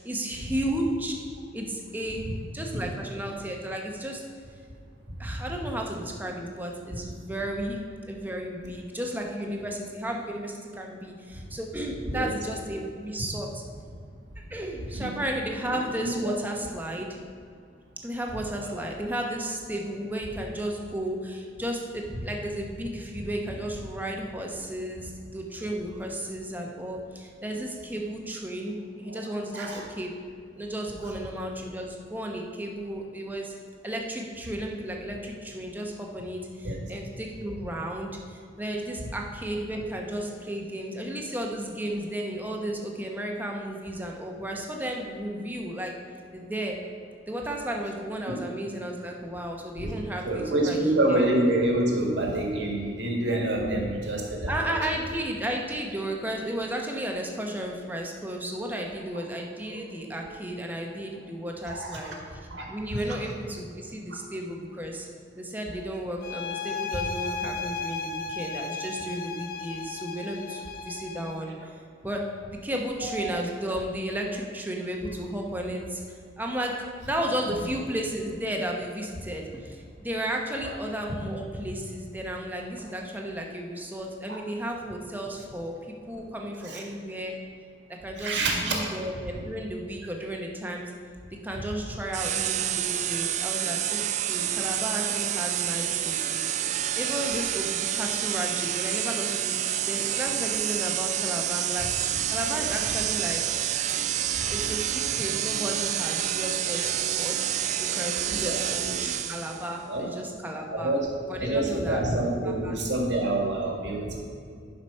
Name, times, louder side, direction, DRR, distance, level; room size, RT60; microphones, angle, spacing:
voice 1, 0.0-1.2 1.5-2.3 2.5-4.2 5.2-13.6 14.4-17.2 18.0-30.1 30.6-33.5 33.8-45.9 46.3-46.8 47.3-50.8 51.1-51.2 54.5-65.1 65.4-76.0 76.4-87.4 87.9-90.9 91.4-96.5 96.9-103.4 103.9-104.0 104.5-110.9 111.3-112.0 112.4-112.8, right 1 dB, 10° right, 0 dB, 0.9 m, -33 dB
voice 2, 16.0-16.3 18.6-18.7 29.1-29.2 29.5-29.8 36.6-36.8 48.3-48.4 49.8-49.9 50.2-54.8 59.7-59.8 60.2-60.3 61.6-62.0 62.5-62.6 73.0-73.4 86.6-86.8 88.2-88.8 108.2-109.1 109.8-110.1 110.7-111.1 111.4-114.2, right 1 dB, 80° right, -1 dB, 1.9 m, -27 dB
sound 1, 66.2-71.5, left 5 dB, 55° left, 0.5 m, -35 dB
sound 2, 92.1-109.7, right 11 dB, 40° right, 0.3 m, -28 dB
11.0 x 5.0 x 5.4 m, 2.3 s
head